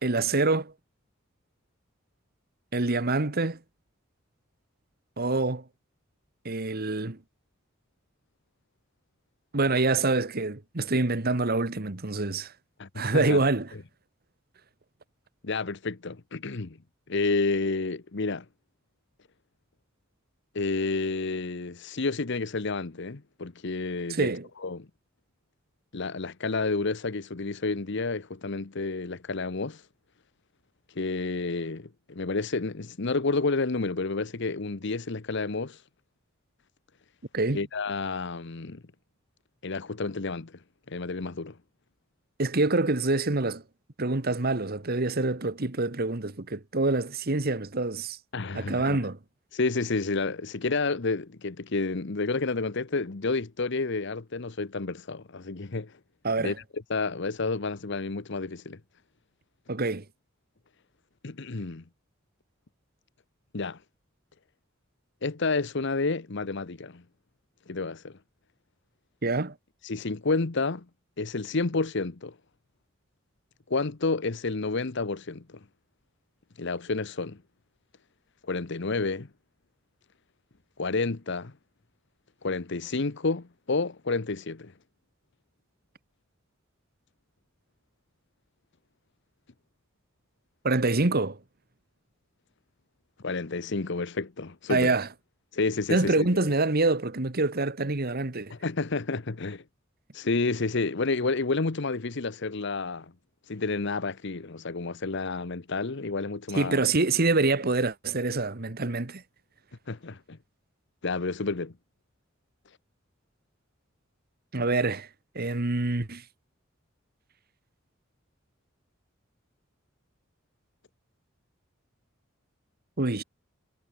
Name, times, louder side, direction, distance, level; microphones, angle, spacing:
voice 1, 0.0-0.7 2.7-3.6 5.2-5.6 6.4-7.2 9.5-12.5 12.9-13.7 24.1-24.5 37.3-37.6 42.4-43.6 44.0-48.2 48.5-49.2 56.2-56.5 59.7-60.0 69.2-69.5 90.6-91.4 94.7-95.1 95.9-98.5 106.5-109.2 114.5-115.1 115.3-116.2 123.0-123.2, right 3 dB, 50° right, 1.6 m, -26 dB
voice 2, 12.8-13.4 15.4-16.8 17.1-18.4 20.5-24.3 24.6-24.9 25.9-29.9 30.9-35.8 37.5-38.8 39.6-40.6 40.9-41.6 48.3-49.1 49.5-56.0 56.4-58.8 61.2-61.8 63.5-63.8 65.2-67.0 67.7-68.2 69.8-70.8 71.2-72.3 73.7-75.6 76.6-77.4 78.4-79.3 80.8-81.5 82.4-84.7 93.2-94.9 95.5-96.5 98.5-99.6 100.1-103.1 103.5-106.8 109.9-110.4 111.0-111.7, left 3 dB, 60° left, 1.0 m, -30 dB
head